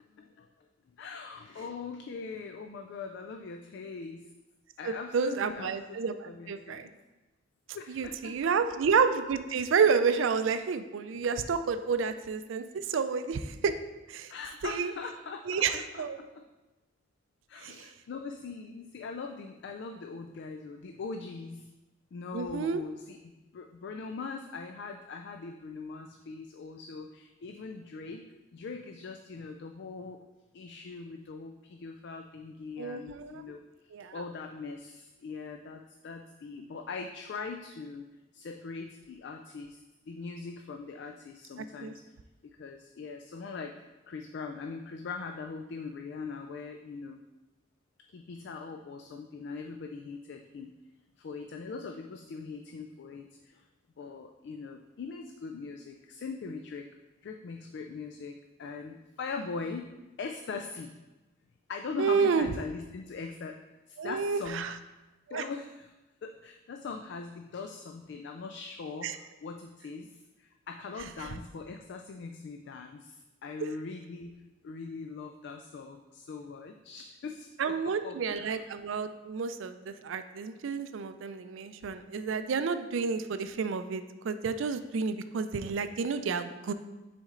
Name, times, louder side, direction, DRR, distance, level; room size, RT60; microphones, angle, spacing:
voice 1, 0.1-0.5 1.0-4.3 4.8-5.7 6.0-6.9 7.7-8.4 14.3-16.4 17.5-21.7 22.1-28.2 28.5-30.2 30.5-33.6 34.1-38.1 38.3-39.8 40.1-42.0 42.4-43.7 44.1-47.2 48.1-50.7 51.2-53.6 54.0-56.9 57.2-59.9 60.2-60.9 61.7-63.6 63.9-64.7 65.3-65.9 66.2-78.6 83.3-83.4, left 4 dB, 60° left, 4 dB, 0.3 m, -41 dB
voice 2, 4.8-6.9 7.9-13.8 14.1-14.3 14.6-14.9 15.5-16.2 17.6-17.9 22.3-22.8 32.8-33.4 33.9-34.2 41.8-41.9 62.0-62.5 64.0-64.7 65.3-65.5 69.0-69.2 71.2-71.3 73.6-73.7 77.6-86.7, right 5 dB, 70° right, 11 dB, 0.4 m, -30 dB
6.1 x 4.2 x 3.7 m, 1.1 s
head